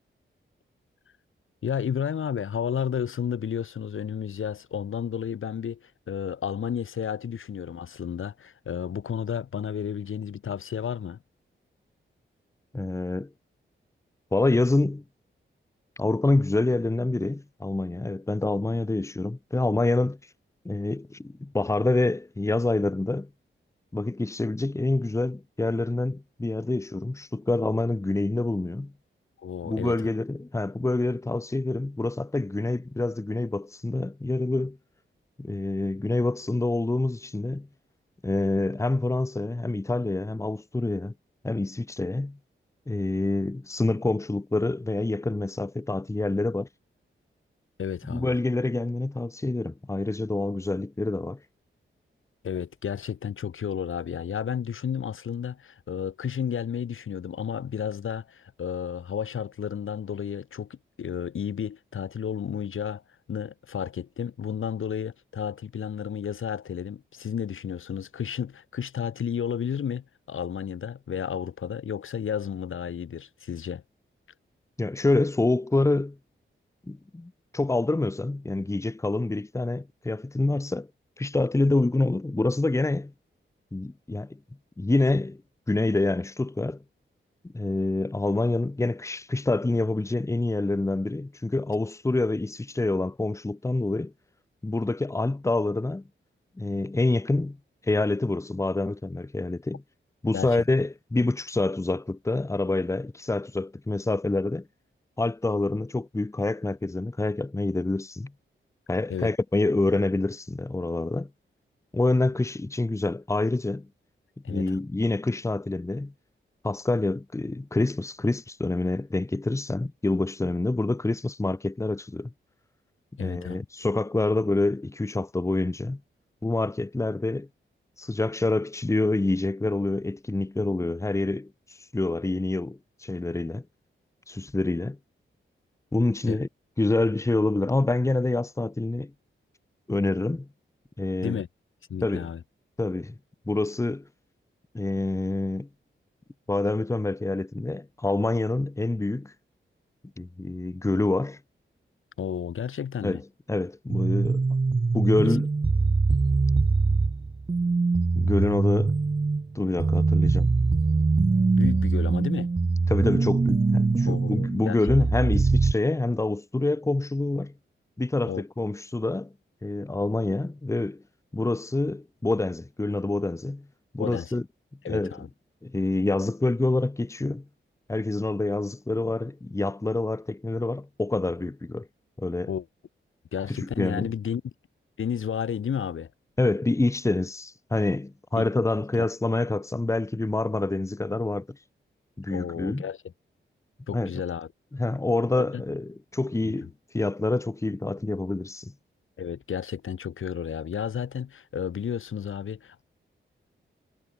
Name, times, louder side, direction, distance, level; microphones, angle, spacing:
voice 1, 1.6-11.2 29.4-30.0 47.8-48.3 52.4-63.0 63.3-73.8 100.3-100.5 109.1-109.3 114.4-114.6 123.2-123.6 136.3-136.4 141.2-141.5 141.9-142.4 152.2-153.2 155.2-155.4 155.9-156.0 161.6-162.5 164.1-164.8 168.3-168.4 174.0-174.3 174.8-175.3 182.4-182.6 183.3-184.4 185.0-186.1 188.3-188.5 189.0-189.1 192.3-193.0 193.9-194.5 195.4-195.6 196.4-196.5 199.2-202.8, left 8 dB, 85° left, 1.7 m, -32 dB
voice 2, 12.7-13.3 14.3-15.0 16.0-20.2 20.6-23.3 23.9-28.9 29.7-34.8 35.4-37.7 38.2-41.1 41.4-42.4 42.9-46.7 48.1-51.4 74.8-76.2 76.9-80.9 81.2-83.1 83.7-84.4 84.8-85.4 85.7-86.8 87.4-94.1 94.6-96.0 96.6-97.6 97.9-99.8 100.2-104.7 105.2-108.3 108.9-111.3 111.9-113.9 114.5-116.1 116.6-122.3 123.2-126.0 126.4-127.5 128.0-131.5 131.9-133.6 134.3-135.0 135.9-136.5 136.8-139.1 139.9-140.5 141.0-141.4 142.0-142.3 142.8-143.1 143.5-144.0 144.7-145.7 146.5-149.3 150.2-151.4 153.0-153.2 153.5-154.4 154.9-155.5 158.2-159.0 159.5-160.5 162.9-167.5 168.0-169.3 169.6-171.0 171.3-173.7 173.9-174.4 174.9-175.2 175.6-177.4 177.9-181.9 182.2-182.5 183.5-184.1 186.4-191.5 192.2-192.8 193.9-194.1 194.7-198.7, left 2 dB, 15° left, 1.0 m, -26 dB
sound 1, 153.9-165.7, right 4 dB, 25° right, 1.0 m, -23 dB
wide cardioid pair, 135°, 20 cm